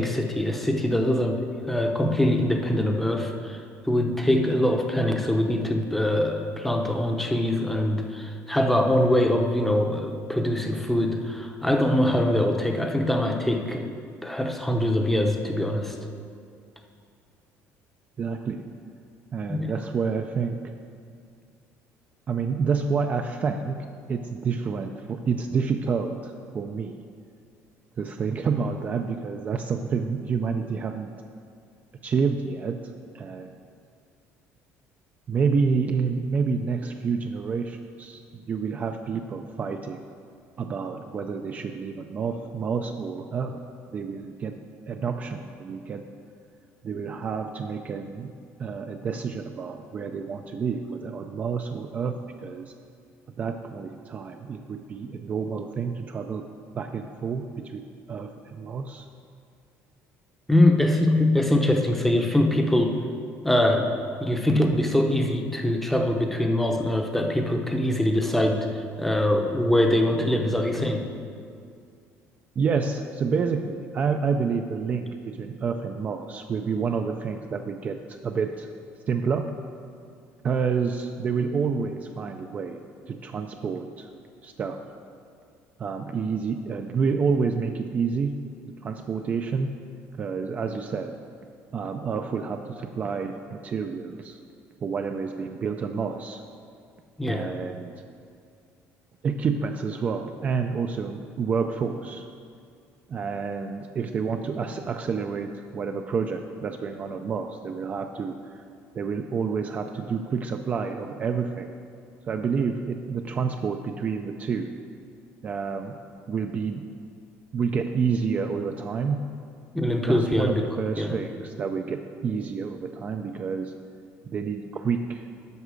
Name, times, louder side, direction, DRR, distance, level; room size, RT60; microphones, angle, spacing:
voice 1, 0.0-3.6 3.8-13.9 14.2-15.9 19.5-19.7 60.5-63.0 63.4-63.9 64.2-68.7 69.0-71.1 97.2-97.5 119.7-120.6 121.0-121.2, left 1 dB, 5° left, 3 dB, 0.7 m, -23 dB
voice 2, 18.2-18.6 19.3-20.7 22.3-27.0 28.0-31.1 32.0-33.6 35.3-38.2 38.5-40.0 40.6-43.6 43.9-44.6 44.9-46.0 46.8-48.3 48.6-52.7 53.4-56.5 56.7-57.8 58.1-59.1 72.6-78.7 79.1-79.5 80.4-84.1 84.4-84.8 85.8-88.4 88.8-89.8 90.2-91.2 91.7-94.4 94.8-96.4 97.3-98.0 99.2-102.3 103.1-108.6 108.9-111.7 112.3-114.7 115.4-116.0 116.3-116.9 117.5-119.3 120.1-123.7 124.3-125.3, right 5 dB, 30° right, 5 dB, 0.3 m, -29 dB
8.1 x 5.6 x 6.2 m, 2.3 s
cardioid pair, 155°, 5 cm